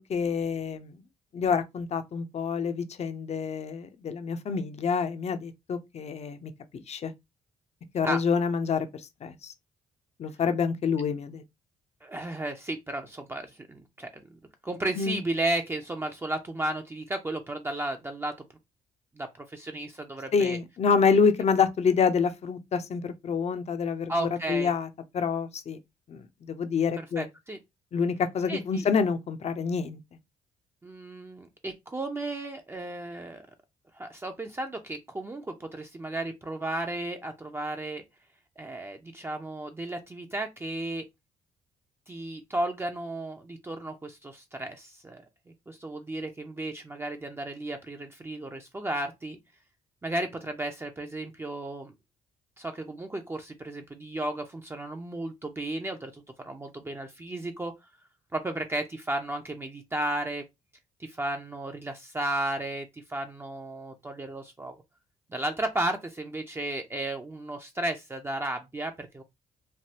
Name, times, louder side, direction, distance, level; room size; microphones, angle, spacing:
voice 1, 0.1-1.0 1.3-7.1 7.9-9.5 10.2-11.4 14.9-15.2 20.3-24.9 25.1-25.8 26.1-27.3 27.9-30.0, left 5 dB, 45° left, 0.6 m, -27 dB
voice 2, 12.0-18.3 19.2-20.6 24.1-24.7 27.2-27.6 28.5-28.8 30.8-33.4 33.9-38.0 38.6-41.0 42.1-45.2 45.7-49.4 50.0-51.9 52.6-57.7 58.3-60.4 61.0-64.8 65.3-69.2, right 1 dB, 15° right, 0.5 m, -34 dB
3.3 x 2.2 x 2.7 m
cardioid pair, 80°, 15 cm